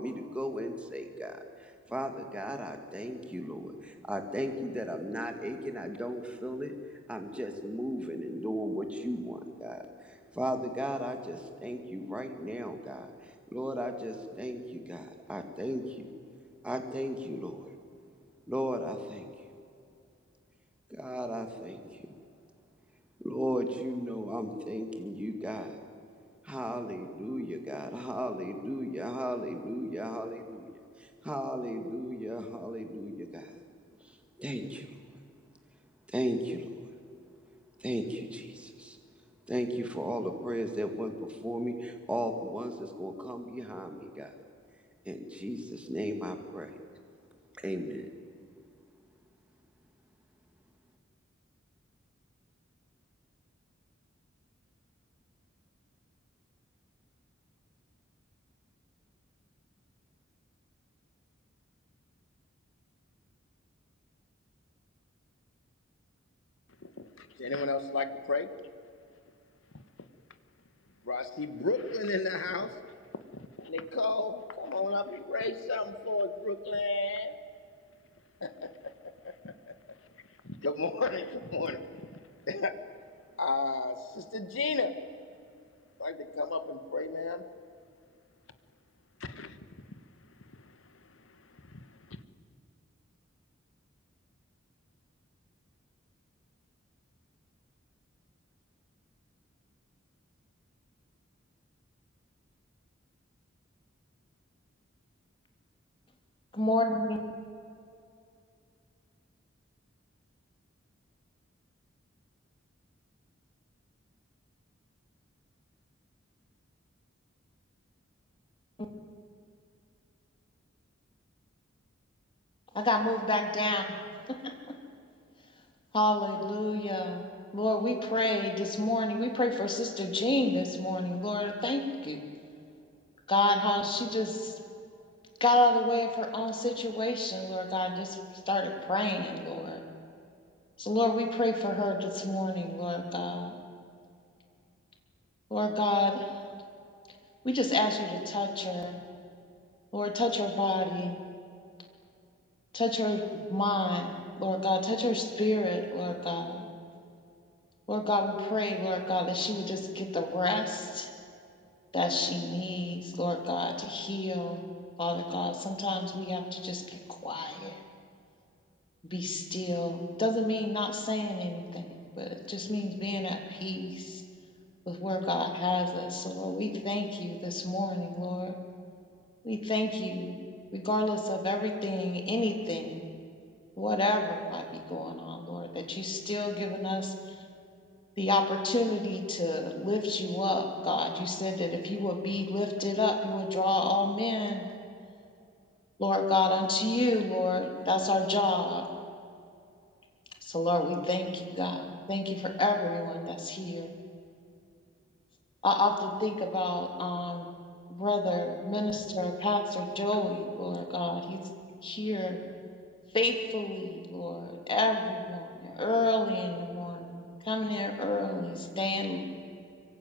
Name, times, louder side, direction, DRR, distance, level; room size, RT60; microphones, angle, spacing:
voice 1, 0.0-6.7 7.1-16.1 16.6-17.7 18.5-19.3 20.9-22.0 23.2-25.8 26.4-33.5 34.0-35.0 36.1-36.8 37.8-39.0 39.5-44.3 45.1-46.7 47.6-48.1, equal, 5° right, 4 dB, 2.2 m, -36 dB
voice 2, 66.8-68.5 71.0-72.7 73.3-77.3 78.4-78.9 79.2-79.7 80.4-81.8 82.5-82.7 83.4-84.9 86.0-87.4 89.2-89.6, left 3 dB, 80° left, 12 dB, 1.5 m, -32 dB
voice 3, 106.5-107.2 122.7-123.9 124.3-124.5 125.9-127.2 127.5-132.2 133.3-134.5 135.4-138.2 138.5-139.8 140.8-143.6 145.5-146.3 147.4-149.0 149.9-151.2 152.7-153.2 153.5-156.6 157.9-161.1 161.9-164.6 165.0-167.8 169.1-174.2 174.9-178.5 179.4-180.4 180.7-183.0 183.8-187.1 188.2-194.7 196.0-198.8 200.4-203.9 205.6-207.4 207.9-211.4 211.8-212.4 213.1-219.2, left 2 dB, 25° left, 4 dB, 3.3 m, -30 dB
25.0 x 24.0 x 9.4 m, 2.5 s
head